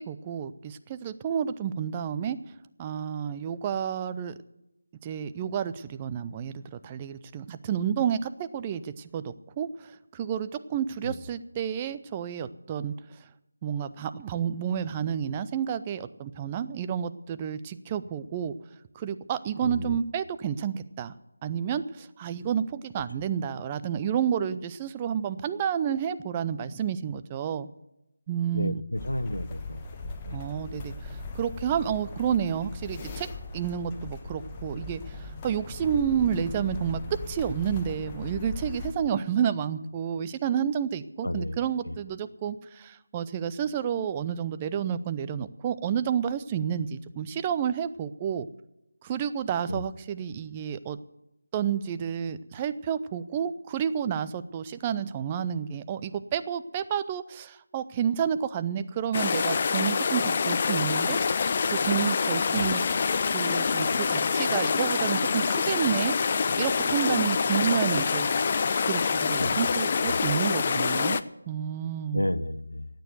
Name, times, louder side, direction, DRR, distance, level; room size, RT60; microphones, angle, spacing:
voice 1, 0.0-2.4 2.8-4.3 5.0-13.2 13.6-18.5 18.9-21.1 21.4-27.7 28.3-28.8 30.3-33.3 33.5-37.0 37.3-48.5 49.0-51.0 51.5-61.2 61.7-62.8 63.3-66.1 66.6-68.3 68.8-71.2 71.5-72.2, right 8 dB, 20° right, 12 dB, 0.5 m, -30 dB
voice 2, 19.6-20.0 28.5-30.4 41.2-41.6 41.8-42.0 49.7-49.8 62.5-62.7 69.4-69.5 70.1-70.2 72.1-72.9, left 1 dB, 80° left, 12 dB, 1.0 m, -32 dB
sound 1, 29.0-38.9, left 3 dB, 20° left, 1.2 m, -39 dB
sound 2, 59.1-71.2, left 5 dB, 35° left, 0.5 m, -26 dB
13.5 x 9.3 x 8.0 m, 0.89 s
figure-of-eight pair, 160°, 0 cm